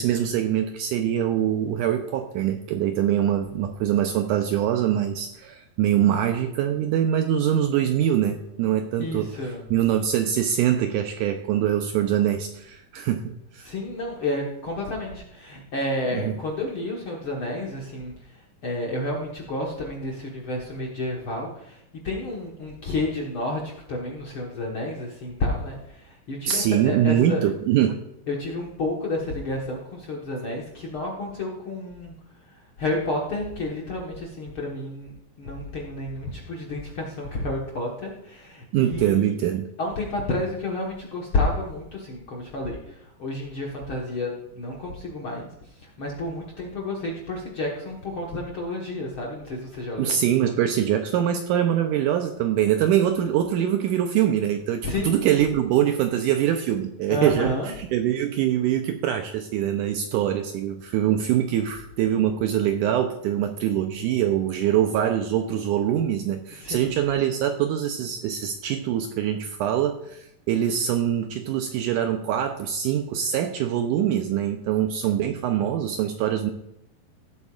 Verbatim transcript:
mesmo segmento que seria o, o Harry Potter, né? Que daí também é uma, uma coisa mais fantasiosa, mais meio mágica, e daí mais dos anos dois mil, né? Não é tanto Isso. mil novecentos e sessenta, que acho que é quando é o Senhor dos Anéis. Sim, não, é, completamente. É, uhum. Quando eu li o Senhor dos Anéis, assim, é, eu realmente gosto também desse universo medieval, e tem um, um quê de nórdico também no Senhor dos Anéis, assim, tal, né? E eu tive Sim, essa, essa, muito. Eu tive um pouco dessa ligação com o Senhor dos Anéis, que não aconteceu com Harry Potter, que literalmente, assim, pra mim, não tem nenhum tipo de identificação com Harry Potter. Entendo, e, entendo. Há um tempo atrás, o que eu realmente gostava muito, assim, como eu te falei, hoje em dia fantasia não consigo mais, mas por muito tempo eu gostei de Percy Jackson por conta da mitologia, sabe? Não sei se você já leu. Sim, mas Percy Jackson é uma história maravilhosa também, né? Também outro, outro livro que virou filme, né? Então, tipo, Sim. tudo que é livro bom de fantasia vira filme. É, uh-huh. já, é meio que, meio que praxe, assim, né? Na história, assim. Um filme que teve uma coisa legal, que teve uma trilogia, ou gerou vários outros volumes, né? Sim. Se a gente analisar todos esses, esses títulos que a gente fala, eles são títulos que geraram quatro, cinco, sete volumes, né? Então são bem famosos, são histórias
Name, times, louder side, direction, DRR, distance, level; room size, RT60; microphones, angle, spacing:
voice 1, 0.0-13.7 16.1-16.4 26.5-28.0 38.7-39.7 50.0-76.5, right 10 dB, 85° right, 6 dB, 1.9 m, -24 dB
voice 2, 9.0-9.6 13.6-27.4 28.3-32.1 32.8-35.1 35.4-39.3 39.8-45.5 45.8-50.2 54.8-55.4 57.1-57.7 66.6-66.9, left 2 dB, 55° left, -2 dB, 1.5 m, -30 dB
16.0 x 8.1 x 2.4 m, 0.83 s
omnidirectional pair, 4.1 m